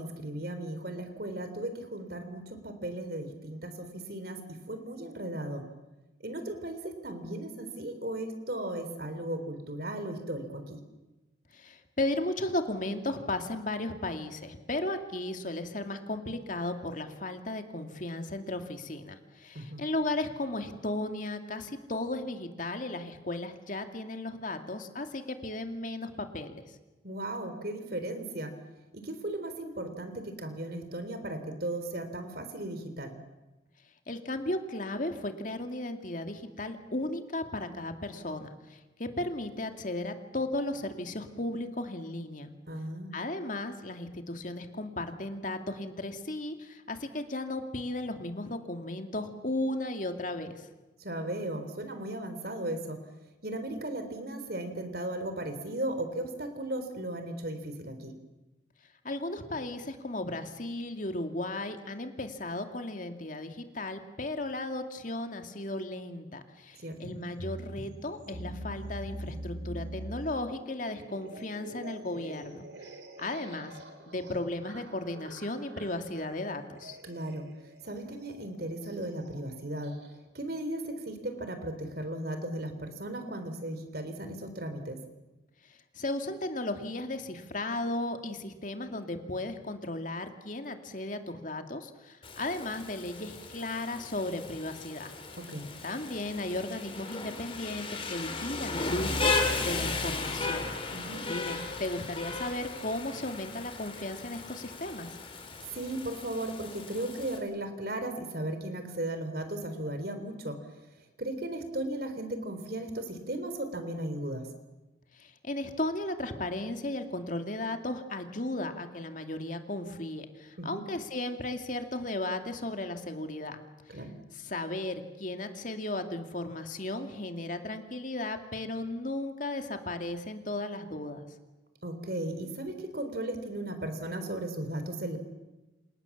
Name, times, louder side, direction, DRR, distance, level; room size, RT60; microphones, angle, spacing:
voice 1, 0.0-5.6 6.2-10.8 19.5-19.8 27.0-28.5 28.9-33.2 42.7-43.1 51.0-53.0 53.4-58.1 66.8-67.0 77.0-77.5 77.8-79.9 80.3-85.0 95.4-95.7 100.9-101.2 105.7-110.6 111.2-114.5 120.6-120.8 123.9-124.2 131.8-135.2, right 1 dB, 55° right, 9 dB, 3.8 m, -36 dB
voice 2, 11.5-26.6 34.1-42.5 43.1-50.7 59.0-72.7 73.2-73.7 74.1-77.0 85.9-95.1 95.8-99.3 99.6-100.7 101.2-105.1 115.1-123.6 124.3-131.3, left 2 dB, 45° left, 6 dB, 2.4 m, -35 dB
sound 1, 66.9-80.2, right 1 dB, 75° right, 4.3 m, -45 dB
Rain, 92.2-107.4, left 3 dB, 30° left, 3.8 m, -36 dB
29.0 x 28.0 x 7.4 m, 1.1 s
head